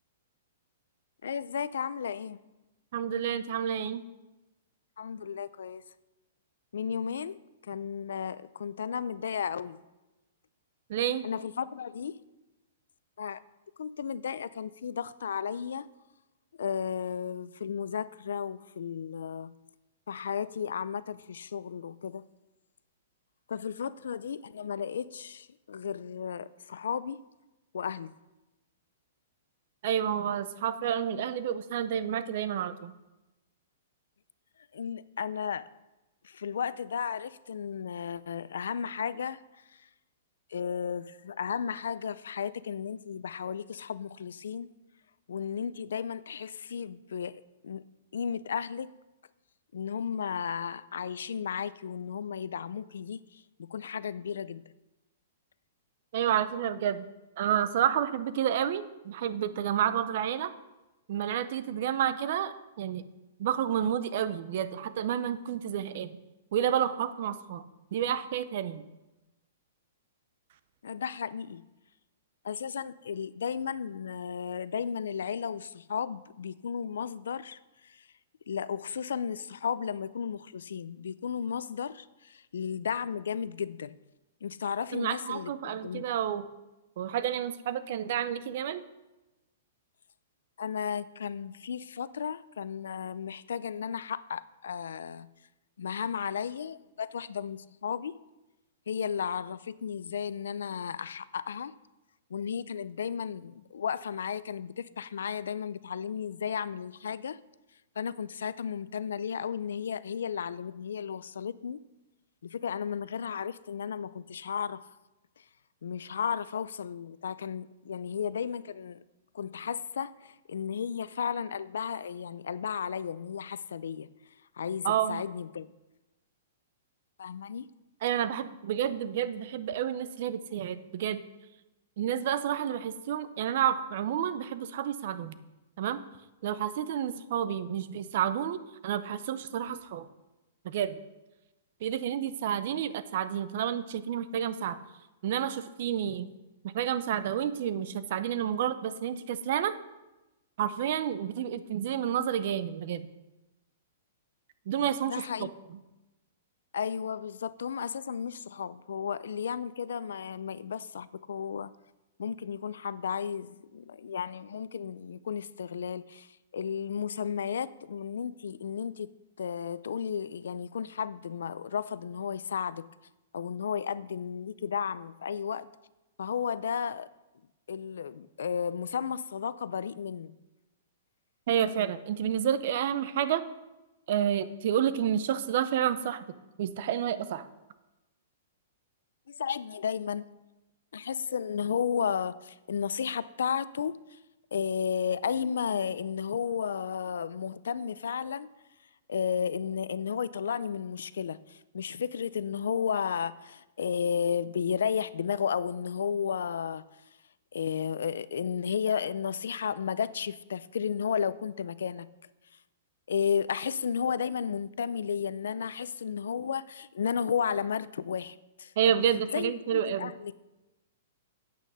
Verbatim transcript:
ايه، ازيك؟ عاملة ايه؟ الحمد لله، انت عامله ايه؟ الحمد لله كويسة. من يومين كان كنت انا متضايقة قوي. انا ليه؟ في الفترة دي آه، كنت متضايقة، كان في ضغط عليا آه، في المذاكرة وفي ال- في حياتي عامة في الشغل وكده. ففي الفترة دي انا ما لقيتش غير صحابي واهلي. ايوه، هو اصحاب فعلا من الاهل بيبقوا سند دايما معاكي دايما على طول. ان انا في الوقت ده عرفت ان آه، اهم حاجة آه، اهم حاجة في حياتك ان انت يبقى حواليك اصحاب مخلصين، وان انت دايما تحسي بقيمة اهلك، ان هم عايشين معاكي وان هم يدعموكي. دي بيكون حاجة كبيرة جدا. ايوه، على فكره بجد انا صراحه بحب كده قوي، بحب التجمعات برضه العيله. لما العيله تيجي تتجمع كده يعني بخرج من مودي قوي بجد، حتى مهما كنت زهقان. والا بقى لو خرجت مع اصحابي دي بقى حكايه تانية. ده حقيقي. اساسا ال- دايما آه، دايما العيلة والصحاب بيكونوا مصدر، لا وخصوصا الصحاب لما يكونوا مخلصين بيكونوا مصدر للدعم جامد جدا. انت تعرفي كان معاك الناس اللي موقف قبل كده و... وحد يعني من صحابك كان داعم ليكي جامد؟ انا كان في فتره كان محتاجه ان انا احقق آه، مهام عليا، وجت واحده من صحابي هي اللي عرفتني ازاي ان انا احققها. وان هي كانت دايما واقفه معايا، كانت بتفتح معايا دايما بتعلمني ازاي اعمل الحاجه. فانا كنت ساعتها ممتنه ليها قوي، ان هي هي اللي علمتني، هي اللي وصلتني لفكره انا من غيرها عرفت ان انا ما كنتش هعرف، مش هعرف اوصل بتاع. كان يعني هي دايما كان كنت حاسه ان هي فعلا قلبها، يعني قلبها عليا، ان هي حاسه بيا، عايزه تساعدني اه، بجد. فاهماني؟ ايوه، انا بحب بجد بجد بحب قوي الناس اللي هي بتساعد بجد. الناس بقى صراحه اللي بحسهم، يعني انا عموما بحب صحابي يساعدوني. تمام. لو حسيت ان صحابي مش بيساعدوني انا ما بحسهمش صراحه صحاب بجد. في ايدك ان انت تساعديني يبقى تساعديني طالما انت شايفيني محتاجه مساعده. انما شفتيني محتاجه مساعده وانت مش هتساعديني لمجرد بس ان انت كسلانه، حرفيا بتبقي بتنزلي من نظري جامد بجد. دول ما يسموش ده حقيقي. صحاب. ايوه بالظبط، هم اساسا مش صحاب. هو اللي يعمل كده ما ما يبقاش صاحبك. هو ممكن يكون حد عايز، يعني ممكن يكون استغلال. المسميات ان انت ان انت تقولي يعني يكون حد ما رفض ان هو يساعدك او ان هو يقدم ليكي دعم في اي وقت، فهو ده ال- آه، مسمى الصداقة بريء منه. هي فعلا انت بالنسبه لك ايه اهم حاجه آه تقولك ان الشخص ده فعلا صاحبك ويستحق انه يبقى صاحبك؟ يساعدني دايما، احس ان هو النصيحة بتاعته آه، قايمة ان هو مهتم فعلا، آه، ان ان هو يطلعني من مشكلة. مش فكرة ان هو آه، بيريح دماغه، او ان هو آه، ان هي النصيحة ما جاتش في تفكير ان هو لو كنت مكانك. آه، احس ان هو دايما منتمي ليا، ان انا احس ان هو ان انا وهو على مركب واحد. هي بجد زي الحاجات دي حلوه قوي. اهلك.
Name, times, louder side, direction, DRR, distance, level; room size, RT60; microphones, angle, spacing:
voice 1, 1.2-2.4 5.0-5.8 6.7-7.4 7.7-9.8 11.2-12.2 13.2-13.4 13.8-15.9 16.6-19.5 20.1-22.2 23.5-27.2 27.7-28.2 34.7-35.7 36.2-39.4 40.5-44.7 45.3-47.8 48.1-48.9 49.7-54.6 70.8-71.6 72.4-77.6 77.9-78.0 78.5-83.9 84.4-86.1 90.6-95.3 95.8-98.2 98.9-101.7 102.3-107.4 108.0-111.8 112.4-114.8 115.8-119.0 119.3-124.1 124.6-125.7 127.2-127.7 155.0-155.5 156.7-161.7 162.2-166.3 166.5-169.1 169.4-172.9 173.3-175.7 176.2-177.1 177.7-180.3 189.3-190.2 190.9-194.2 194.5-198.5 199.1-206.8 207.5-212.1 213.1-218.7 219.3-220.3, left 7 dB, 90° left, 17 dB, 0.4 m, -33 dB
voice 2, 2.9-4.0 10.9-11.3 29.8-32.9 56.1-57.1 57.4-60.5 61.1-63.1 63.4-66.2 66.5-67.6 67.9-68.9 84.9-86.5 87.0-88.8 124.8-125.2 128.0-131.2 132.0-135.3 135.8-136.0 136.4-138.6 138.8-140.1 140.6-141.0 141.8-144.8 145.2-146.3 146.6-149.8 150.6-153.1 154.7-155.8 181.5-183.4 184.1-186.3 186.6-187.5 218.8-220.1, right 9 dB, 45° right, 13 dB, 0.6 m, -30 dB
9.1 x 8.5 x 5.5 m, 1.0 s
hypercardioid pair, 170°, 0 cm